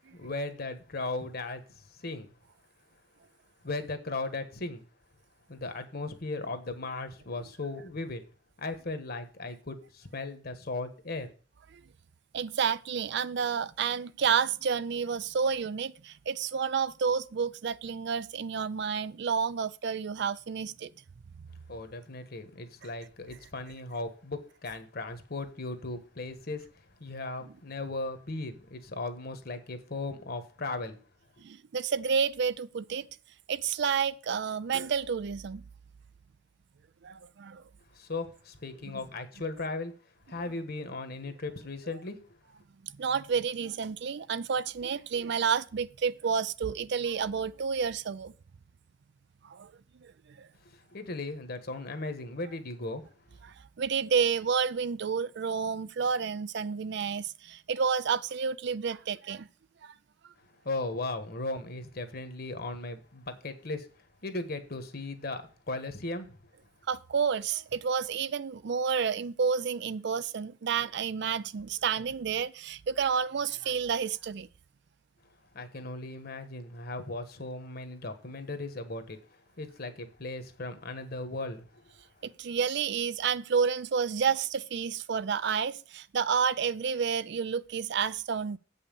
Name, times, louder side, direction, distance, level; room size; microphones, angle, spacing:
voice 1, 0.1-2.3 3.6-4.8 5.5-8.2 8.6-11.3 21.7-26.7 27.0-31.0 37.9-39.9 40.3-42.2 50.7-53.0 60.6-63.9 64.2-66.4 75.5-82.1, left 2 dB, 50° left, 1.3 m, -37 dB
voice 2, 12.3-20.9 31.4-33.1 33.5-35.6 37.0-37.6 42.8-48.3 49.4-49.7 50.0-50.1 50.4-50.5 53.4-59.5 59.8-59.9 66.9-74.5 82.2-88.6, right 6 dB, 60° right, 0.4 m, -30 dB
8.2 x 5.6 x 6.9 m
head